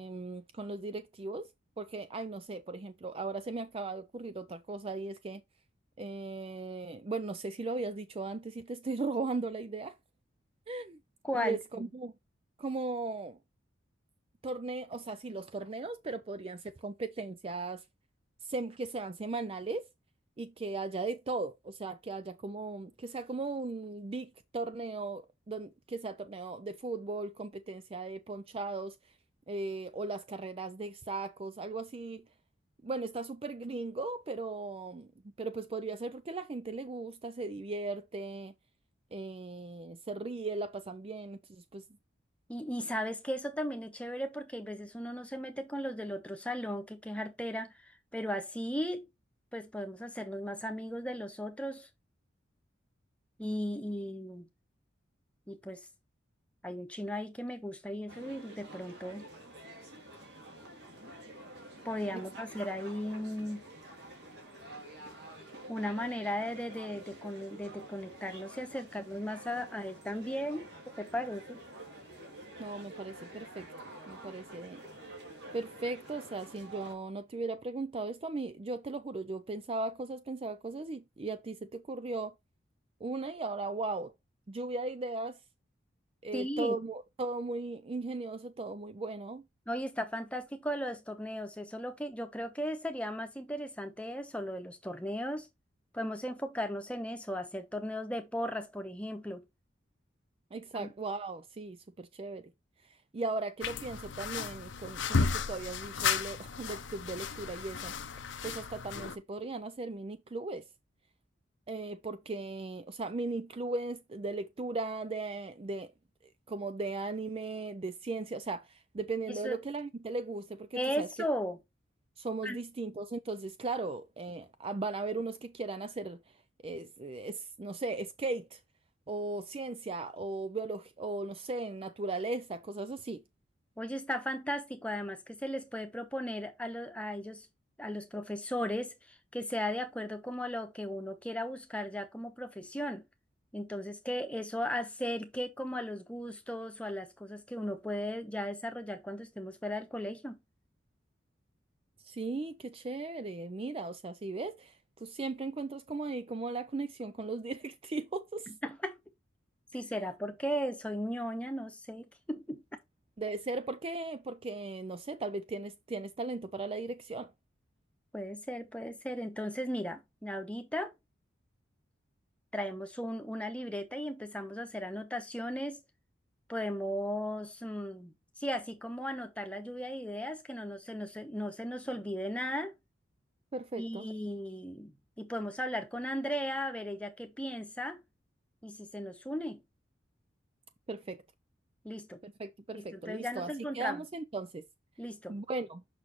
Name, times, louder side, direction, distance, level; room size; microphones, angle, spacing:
voice 1, 0.0-1.5 1.8-5.4 6.0-10.0 10.7-11.0 11.3-12.1 12.6-13.4 14.4-17.8 18.4-19.8 20.4-29.0 29.5-32.2 32.8-35.1 35.4-38.5 39.1-41.8 62.1-62.2 72.6-73.7 74.1-74.8 75.5-82.3 83.0-84.1 84.5-85.4 86.2-89.4 100.5-102.5 103.1-107.9 108.4-110.6 111.7-115.9 116.5-121.1 122.2-126.2 126.6-128.6 129.1-133.2 152.0-158.5 163.2-167.3 183.5-184.1 190.9-191.2 192.2-194.6 195.3-195.8, right 3 dB, 30° right, 0.4 m, -37 dB
voice 2, 11.2-11.8 42.5-49.0 49.5-51.9 53.4-54.5 55.5-55.9 56.6-59.2 61.8-63.6 65.7-70.7 71.0-71.6 86.3-86.8 89.7-95.5 95.9-99.4 100.7-100.9 119.3-119.6 120.7-121.6 122.4-122.6 133.8-137.5 137.8-143.0 143.5-150.4 158.5-159.0 159.7-162.6 168.1-170.9 172.5-175.8 176.5-182.7 183.8-188.0 188.6-189.6 191.8-192.2 192.7-194.0 195.0-195.4, equal, 5° left, 1.0 m, -36 dB
sound 1, 58.1-76.9, right 1 dB, 60° right, 2.7 m, -49 dB
sound 2, 103.6-109.2, left 5 dB, 80° left, 0.7 m, -34 dB
6.4 x 5.9 x 3.0 m
head